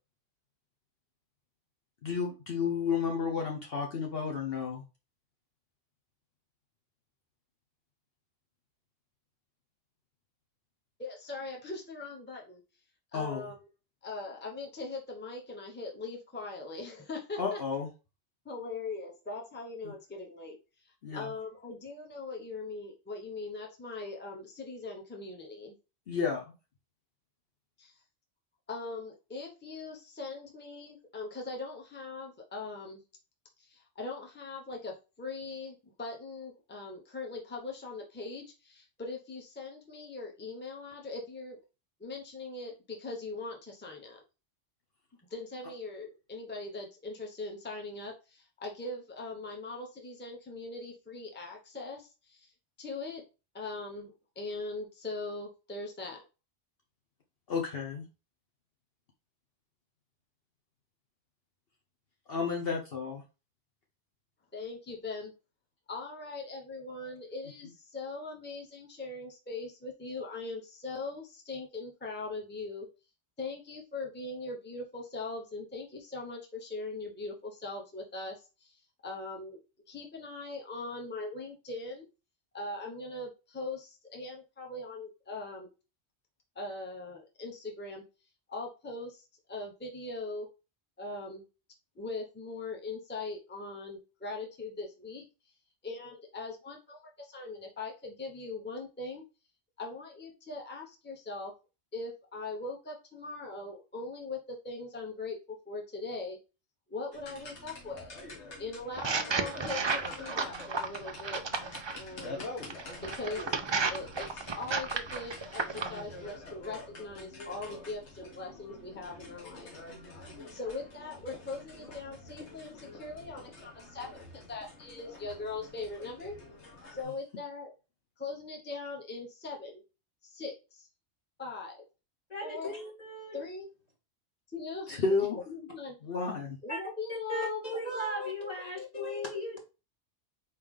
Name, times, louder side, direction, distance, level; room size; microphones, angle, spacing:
voice 1, 2.0-4.8 13.1-13.5 17.4-17.9 19.8-19.9 21.0-21.3 26.1-26.4 57.5-58.0 62.3-63.2 134.9-135.4 136.0-136.6, left 5 dB, 60° left, 1.0 m, -31 dB
voice 2, 11.0-12.6 13.1-13.6 14.0-17.6 18.4-20.6 20.8-25.8 27.8-27.9 28.7-33.0 33.6-41.6 42.0-44.2 45.3-52.5 52.8-53.2 53.5-56.2 64.5-65.3 65.9-72.9 73.4-79.6 79.9-82.1 82.5-85.7 86.5-88.0 88.5-90.5 91.0-91.4 92.0-95.2 95.8-99.2 99.8-101.5 101.9-106.4 106.9-108.2 108.6-111.4 112.0-112.5 113.0-113.6 113.9-119.7 120.5-126.3 126.9-127.7 128.2-129.8 130.2-130.9 131.4-131.8 132.4-132.7 133.3-133.7 134.5-135.0 135.3-135.9 136.6-139.4, left 3 dB, 10° left, 0.8 m, -41 dB
sound 1, 107.1-127.0, left 2 dB, 90° left, 1.6 m, -47 dB
sound 2, 108.9-112.0 112.7-116.0, right 4 dB, 45° right, 0.3 m, -33 dB
voice 3, 132.3-133.4 136.7-136.8 137.1-139.6, equal, 35° left, 1.6 m, -37 dB
4.4 x 3.4 x 3.6 m
omnidirectional pair, 1.1 m